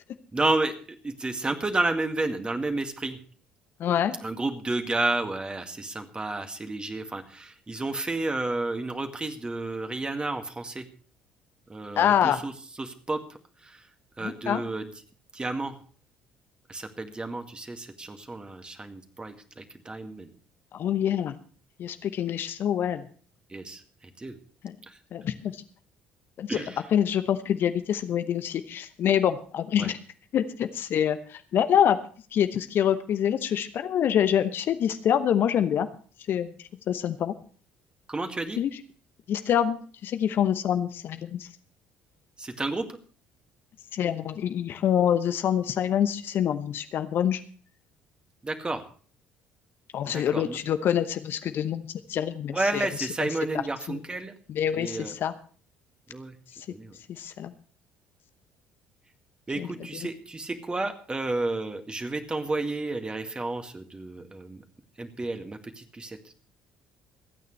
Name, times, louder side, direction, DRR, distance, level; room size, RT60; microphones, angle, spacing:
voice 1, 0.3-3.2 4.2-10.9 11.7-12.5 12.8-13.2 13.6-13.9 14.2-14.9 15.3-15.8 16.7-20.3 23.5-23.8 24.2-24.4 24.9-25.0 26.5-26.8 29.8-29.9 38.1-38.6 42.4-43.0 48.4-48.8 50.1-50.6 52.5-54.4 54.7-55.1 56.1-56.3 56.7-56.9 59.5-64.6 65.0-66.4, right 2 dB, 20° right, 6 dB, 2.0 m, -31 dB
voice 2, 3.8-4.2 12.0-12.4 14.2-14.6 20.7-21.4 21.8-23.1 24.6-24.8 25.1-25.5 26.4-26.6 26.9-30.0 30.3-32.0 32.3-35.9 36.3-36.5 36.9-37.3 38.6-38.7 39.3-41.5 43.9-47.4 49.9-51.8 52.1-52.9 53.9-54.0 54.5-55.3 57.1-57.5 59.6-59.7, left 9 dB, 50° left, 10 dB, 0.9 m, -26 dB
27.5 x 9.3 x 3.2 m, 0.42 s
figure-of-eight pair, 55°, 5 cm